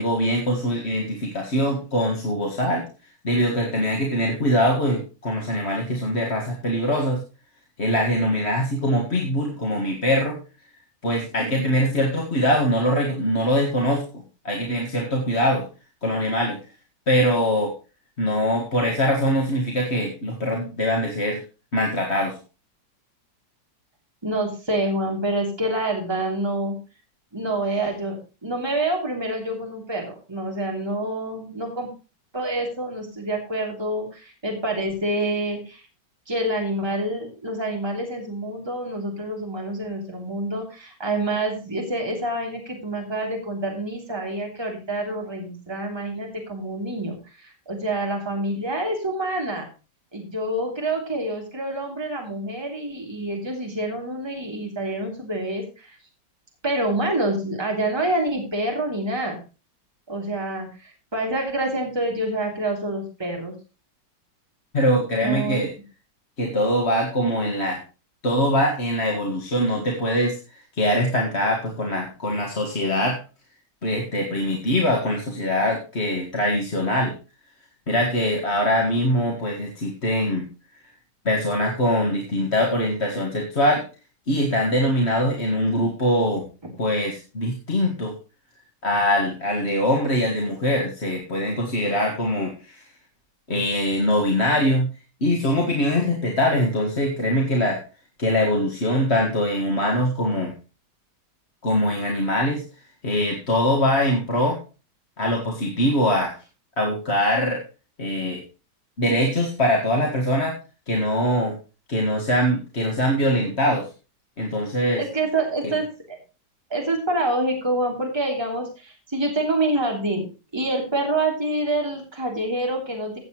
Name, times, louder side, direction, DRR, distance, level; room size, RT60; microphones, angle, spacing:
voice 1, 0.0-2.9 3.2-7.2 7.8-10.4 11.0-14.0 14.4-15.6 16.0-16.6 17.1-17.7 18.2-21.4 21.7-22.3 64.7-65.7 66.4-67.8 68.2-73.2 73.8-77.1 77.9-80.4 81.3-83.8 84.3-86.4 86.8-88.1 88.8-92.9 93.5-94.9 95.2-97.8 98.2-100.5 101.6-102.6 103.0-104.6 105.2-106.3 106.8-107.6 108.0-108.4 109.0-110.5 110.9-111.5 111.9-113.9 114.4-115.0 115.6-115.7, equal, 40° left, 0 dB, 2.1 m, -22 dB
voice 2, 24.2-26.8 27.3-31.9 32.3-35.8 36.3-49.7 50.1-56.0 56.6-59.4 60.1-63.5 65.2-65.6 115.0-116.2 116.7-120.2 120.5-123.2, right 1 dB, 15° right, 0 dB, 3.0 m, -27 dB
16.0 x 8.1 x 3.1 m, 0.33 s
omnidirectional pair, 1.9 m